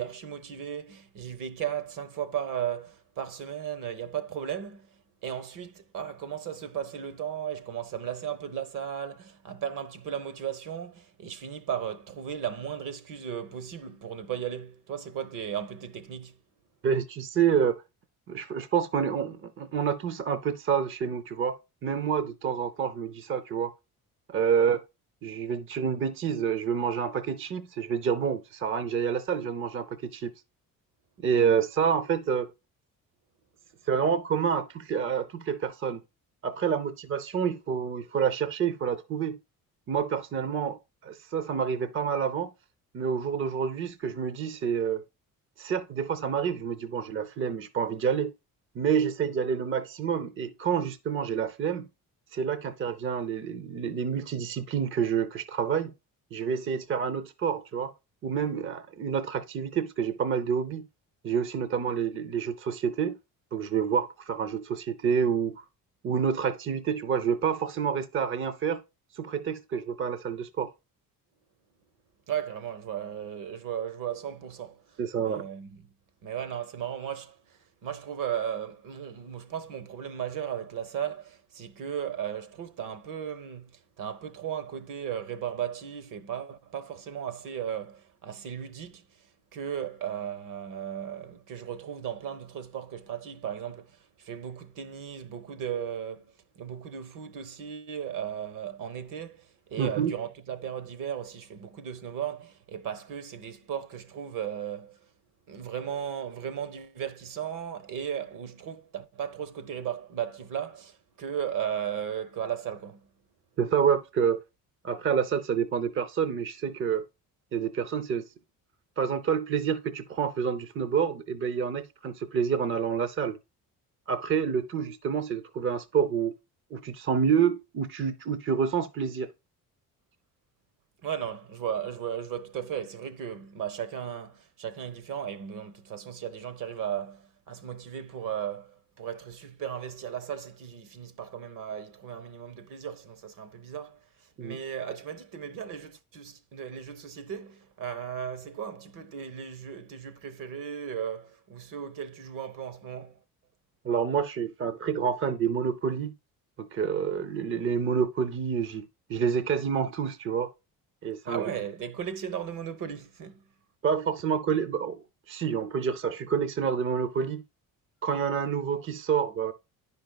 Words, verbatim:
archi motivé, j'y vais quatre, cinq fois par, euh, par semaine, il n'y a pas de problème. Et ensuite, ah, commence à se passer le temps et je commence à me lasser un peu de la salle, à perdre un petit peu la motivation et je finis par euh, trouver la moindre excuse euh, possible pour ne pas y aller. Toi, c'est quoi tes, un peu tes techniques? Mais tu sais, euh, je, je pense qu'on est, on, on a tous un peu de ça chez nous, tu vois. Même moi, de temps en temps, je me dis ça, tu vois. Euh, je vais te dire une bêtise, je vais manger un paquet de chips et je vais te dire, bon, ça sert à rien que j'aille à la salle, je viens de manger un paquet de chips. Et euh, ça, en fait, euh, c'est vraiment commun à toutes les, à toutes les personnes. Après, la motivation, il faut, il faut la chercher, il faut la trouver. Moi, personnellement, ça, ça m'arrivait pas mal avant, mais au jour d'aujourd'hui, ce que je me dis, c'est, euh, certes, des fois, ça m'arrive, je me dis, bon, j'ai la flemme, j'ai pas envie d'y aller, mais j'essaye d'y aller le maximum. Et quand, justement, j'ai la flemme, c'est là qu'intervient les, les, les multidisciplines que je, que je travaille. Je vais essayer de faire un autre sport, tu vois, ou même euh, une autre activité, parce que j'ai pas mal de hobbies. J'ai aussi notamment les, les- les jeux de société. Donc, je vais voir pour faire un jeu de société ou, ou une autre activité, tu vois. Je vais pas forcément rester à rien faire sous prétexte que je veux pas à la salle de sport. Ouais, carrément, je vois, euh, je vois, je vois à cent pour cent. C'est ça, ouais. Mais, mais ouais, non, c'est marrant. Moi, je, moi, je trouve, euh, mon- mon- je pense que mon problème majeur avec la salle, c'est que euh, je trouve que tu as un peu, hum, t'as un peu trop un côté euh, rébarbatif et pas, pas forcément assez, euh, assez ludique que, euh, que je retrouve dans plein d'autres sports que je pratique. Par exemple, je fais beaucoup de tennis, beaucoup de, beaucoup de foot aussi euh, en été. Et euh, Mhm. durant toute la période d'hiver aussi, je fais beaucoup de snowboard. Et parce que c'est des sports que je trouve euh, vraiment, vraiment divertissants et où je trouve que t'as pas trop ce côté rébarbatif là que, euh, qu'à la salle, quoi. C'est ça, ouais, parce que après, à la salle, ça dépend des personnes, mais je sais que il y a des personnes, c'est, c'est- par exemple, toi, le plaisir que tu prends en faisant du snowboard, et ben, il y en a qui prennent ce plaisir en allant à la salle. Après, le tout, justement, c'est de trouver un sport où, où tu te sens mieux, où tu, où tu ressens ce plaisir. Ouais, non, je vois, je vois, je vois tout à fait. C'est vrai que bah, chacun, chacun est différent. Et bon, de toute façon, s'il y a des gens qui arrivent à, à se motiver pour, euh, pour être super investis à la salle, c'est qu'ils finissent par quand même à y trouver un minimum de plaisir. Sinon, ça serait un peu bizarre. Mm. Mais ah, tu m'as dit que tu aimais bien les jeux de, soci- les jeux de société. Euh, c'est quoi un petit peu tes, les jeux, tes jeux préférés euh, ou ceux auxquels tu joues un peu en ce moment? Alors moi, je suis un très grand fan des Monopoly. Donc euh, les, les- les Monopoly, j'y- je les ai quasiment tous, tu vois. Et c'est Ah un, ouais, des collectionneurs de Monopoly. pas forcément collé. Bah, si, on peut dire ça. Je suis collectionneur de Monopoly. Quand il y en a un nouveau qui sort, bah,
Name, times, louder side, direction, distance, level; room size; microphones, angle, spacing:
voice 1, 0.0-4.9 5.2-16.4 72.3-75.9 76.2-105.1 105.5-113.0 131.0-144.0 144.4-153.2 161.2-163.4, right 9 dB, 65° right, 1.0 m, -36 dB
voice 2, 16.8-17.8 18.3-23.7 24.3-24.8 25.2-30.3 31.2-32.5 33.9-36.0 36.4-39.4 39.9-42.5 42.9-45.0 45.6-48.3 48.7-51.9 52.3-55.9 56.3-57.9 58.2-60.9 61.2-63.2 63.5-65.6 66.0-68.8 69.1-70.7 75.0-75.4 99.8-100.1 113.6-114.4 114.8-117.1 117.5-118.3 119.0-123.4 124.1-126.3 126.7-129.3 144.4-144.6 153.8-156.1 156.6-160.5 161.0-161.5 163.8-165.0 165.3-167.4 168.0-169.5, right 7 dB, 35° right, 0.6 m, -28 dB
10.0 x 5.3 x 2.2 m
cardioid pair, 110°, 35 cm